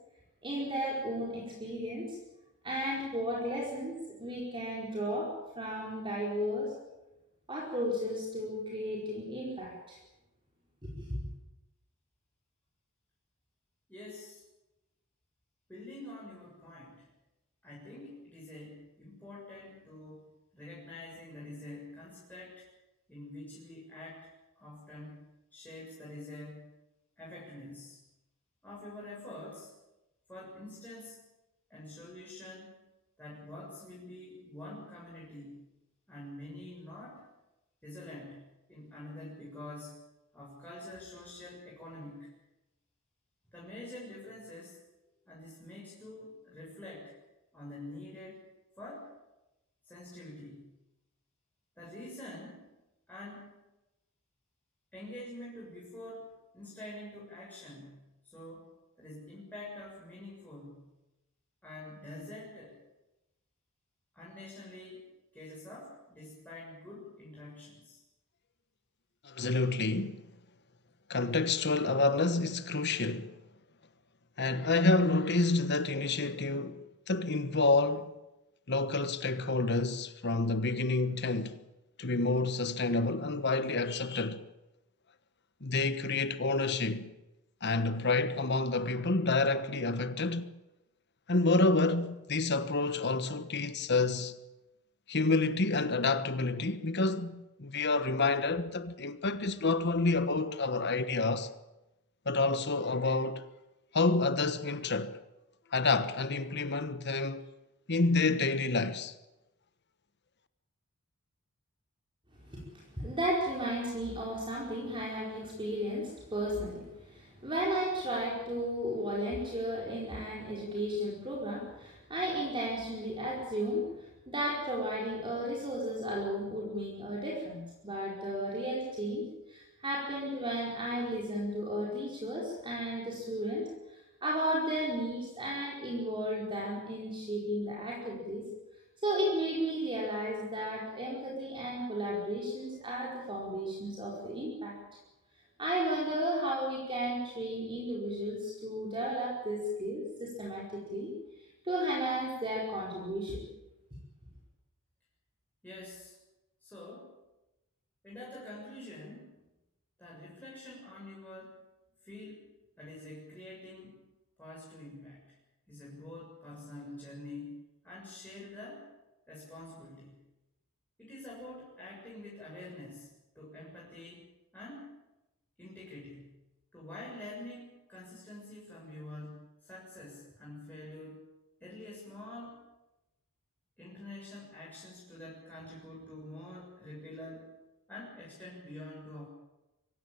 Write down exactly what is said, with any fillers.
in their own experience and what lessons we can draw from diverse approaches to creating impact. Yes, building on your point, I think it is a important to recognizing that is a construct in which we act often shapes that is a effectiveness of your efforts. For instance, and solution that works will be one community and many not resilient in another because of cultural, social, economic. The major differences and this makes to reflect on the needed for sensitivity. The reason and engagement to before instilling to action. So there is impact of meaningful and doesn't unnecessarily cases of despite good interactions. Absolutely. Contextual awareness is crucial, and I have noticed that initiative that involve local stakeholders from the beginning tend to be more sustainable and widely accepted. They create ownership and pride among the people directly affected. And moreover, this approach also teaches us humility and adaptability because we are reminded that impact is not only about our ideas but also about how others interpret, adapt, and implement them in their daily lives. That reminds me of something I have experienced personally. When I tried to volunteer in an educational program, I intentionally assumed that providing uh, resources alone would make a difference. But the real change happened when I listened to our teachers and the students about their needs and involved them in shaping the activities. So it made me realize that empathy and collaborations are the foundations of the impact. I wonder how we can train individuals to develop these skills systematically to enhance their contribution. Yes. So end of the conclusion, the reflection on your feel that is a creating positive impact is a both personal journey and share the responsibility. It is about acting with awareness to empathy and integrity to while learning consistency from your success and failure early a small international actions to that contribute to more repealer and extend beyond to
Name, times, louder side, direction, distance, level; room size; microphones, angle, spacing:
voice 1, 0.4-2.2 2.6-6.7 7.5-10.0 10.9-11.2 112.5-138.5 139.0-144.8 145.6-151.1 151.6-153.4, equal, 25° right, 4.9 m, -34 dB
voice 2, 13.9-14.4 15.7-17.1 17.6-20.3 20.5-22.7 23.1-24.3 24.6-26.7 27.2-28.0 28.6-29.7 30.3-31.2 31.7-32.8 33.2-35.7 36.1-37.2 37.8-39.9 40.3-42.3 43.5-44.8 45.3-47.1 47.5-48.4 48.8-49.1 49.9-50.7 51.8-52.7 53.1-53.6 54.9-58.7 59.0-60.9 61.6-62.8 64.1-65.1 65.3-68.0 155.6-156.2 156.6-157.1 158.0-159.3 160.0-161.6 162.0-162.5 162.8-164.0 164.4-165.3 165.7-167.6 167.8-168.9 169.3-170.2 171.0-174.3 174.5-174.9 175.6-176.4 176.7-181.2 181.6-182.6 183.8-187.5 187.9-189.3, left 1 dB, 10° left, 7.1 m, -47 dB
voice 3, 69.2-70.2 71.1-73.3 74.4-76.8 77.1-78.1 78.7-81.6 82.0-84.5 85.6-87.1 87.6-90.5 91.3-94.3 95.1-101.5 102.2-103.4 103.9-105.2 105.7-107.4 107.9-109.1, left 3 dB, 50° left, 1.3 m, -29 dB
24.0 x 16.5 x 8.9 m
head